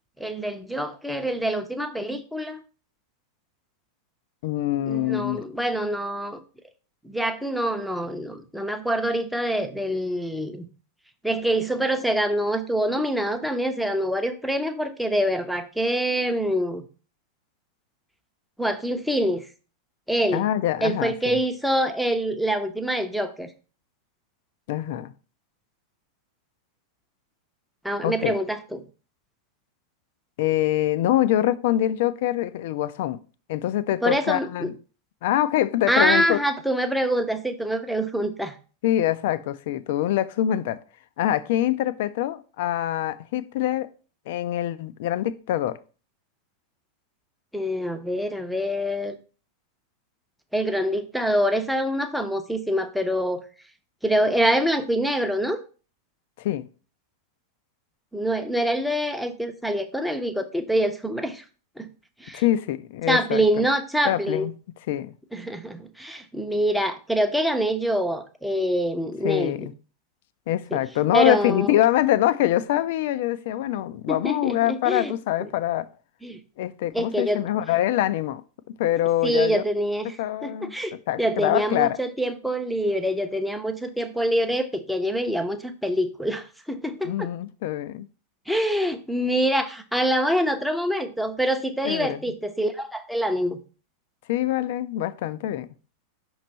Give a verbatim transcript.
El del Joker, el de la última película. Mm, No, bueno, no. Jack, no, no, no, no me acuerdo ahorita de, del, del que hizo, pero se ganó, estuvo nominado también, se ganó varios premios porque de verdad que mm, Joaquín Phoenix, él, ah, ya, él fue ajá, el que sí. hizo el, la última del Joker. Ajá. Ah, me Ok. preguntas tú. Eh, no, yo respondí el Joker, el Guasón. Entonces te Por eso, toca. mm, Ah, ok, te pregunto. ah, tú me preguntas, sí, tú me preguntas. Sí, exacto, sí, tuve un lapsus mental. Ajá, ¿quién interpretó a Hitler en El Gran Dictador? Eh, a ver, a ver. El gran dictador, esa es una famosísima, pero creo, era de blanco y negro, ¿no? Sí. No, no era el de el que salía con el bigotito y el sombrero. Sí, sí, Chaplin, exacto. ¿no? Chaplin. Chaplin, sí, Mira, creo que gané yo, eh, Nelvi. sí, Sí, exacto. No, pero definitivamente no, es que yo sabía, yo decía, bueno, vamos a jugar para, tú sabes, para, este, es ¿cómo se que yo, dice? Mejorar el ánimo. Pero ya sí, yo yo tenía, empezaba, está- yo quedaba tenía clara. mucho tiempo libre, yo tenía mucho tiempo libre de pequeña y veía muchas películas. Ujú, está bien. Mira, hablamos en otro momento, pero sí te Chévere. divertiste, sí levantaste el ánimo. Sí, vale, bastante bien.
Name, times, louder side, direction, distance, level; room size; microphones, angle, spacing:
voice 1, 0.2-2.6 4.8-6.4 7.0-10.7 11.2-16.8 18.6-19.5 20.1-20.5 20.8-23.5 27.8-28.8 34.0-34.7 35.9-38.5 47.5-49.2 50.5-53.4 54.0-55.6 58.1-61.4 61.8-61.9 62.2-62.4 63.1-64.5 65.3-69.6 70.7-70.8 71.1-71.7 74.1-75.1 75.4-75.5 76.2-76.4 76.9-77.4 79.2-87.3 88.5-93.6, equal, ahead, 0.7 m, -25 dB
voice 2, 4.4-5.4 20.3-21.4 24.7-25.1 28.0-28.4 30.4-33.2 33.5-34.7 35.2-36.4 38.8-40.8 41.2-43.9 44.3-45.8 56.4-56.7 62.3-63.6 64.0-64.5 64.9-65.1 69.2-69.7 70.5-75.9 76.6-78.4 78.8-79.6 80.2-80.7 81.1-82.0 87.0-88.1 91.8-92.2 94.3-95.7, left 13 dB, 50° left, 0.4 m, -24 dB
5.8 x 3.1 x 5.2 m
figure-of-eight pair, 90°, 0 cm